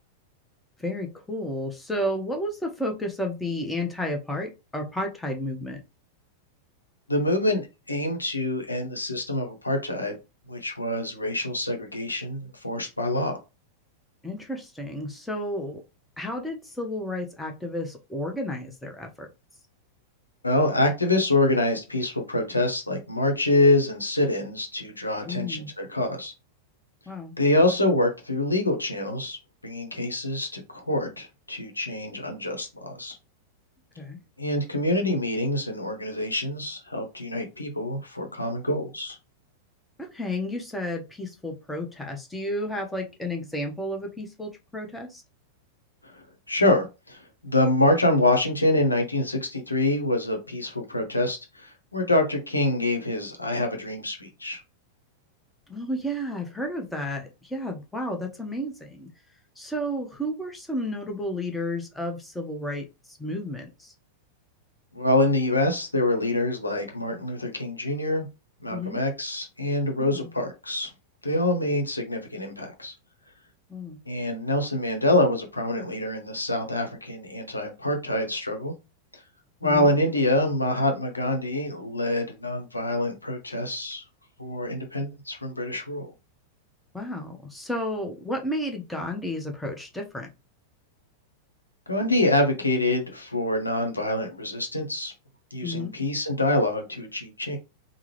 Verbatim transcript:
Very cool. So, what was the focus of the anti-apartheid movement? The movement aimed to end the system of apartheid, which was racial segregation enforced by law. Interesting. So, how did civil rights activists organize their efforts? Well, activists organized peaceful protests like marches and sit ins to draw attention Mm, to their cause. wow. They also worked through legal channels, bringing cases to court to change unjust laws. Okay. And community meetings and organizations helped unite people for common goals. Okay. And you said peaceful protest. Do you have like an example of a peaceful tr- protest? Sure, the March on Washington in nineteen sixty-three was a peaceful protest where doctor King gave his I Have a Dream speech. Oh, yeah. I've heard of that. Yeah. Wow. That's amazing. So, who were some notable leaders of civil rights movements? While in the U S, there were leaders like Martin Luther King Junior, Malcolm Hmm. X, and Rosa Parks. They all made significant impacts. And Nelson Mandela was a prominent leader in the South African anti apartheid struggle. While in India, Mahatma Gandhi led nonviolent protests for independence from British rule. Wow. So, what made Gandhi's approach different? Gandhi advocated for nonviolent resistance, using Hmm. peace and dialogue to achieve change.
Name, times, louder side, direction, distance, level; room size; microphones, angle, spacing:
voice 1, 0.8-5.8 14.2-15.8 16.2-19.3 25.3-25.7 27.1-27.3 34.0-34.2 40.0-45.2 55.7-59.1 59.6-63.9 68.7-69.0 70.0-70.3 73.7-74.0 79.6-79.9 86.9-90.3 95.6-95.9, left 1 dB, 5° left, 0.7 m, -32 dB
voice 2, 7.1-10.2 10.5-13.4 20.4-26.3 27.4-29.4 29.6-33.2 34.4-39.2 46.0-54.6 64.9-68.3 68.6-70.9 71.2-72.9 74.1-78.7 79.1-79.2 79.6-84.0 84.4-86.1 91.9-95.1 95.5-97.6, left 1 dB, 80° left, 0.7 m, -26 dB
3.5 x 2.0 x 3.2 m
figure-of-eight pair, 95°, 0 cm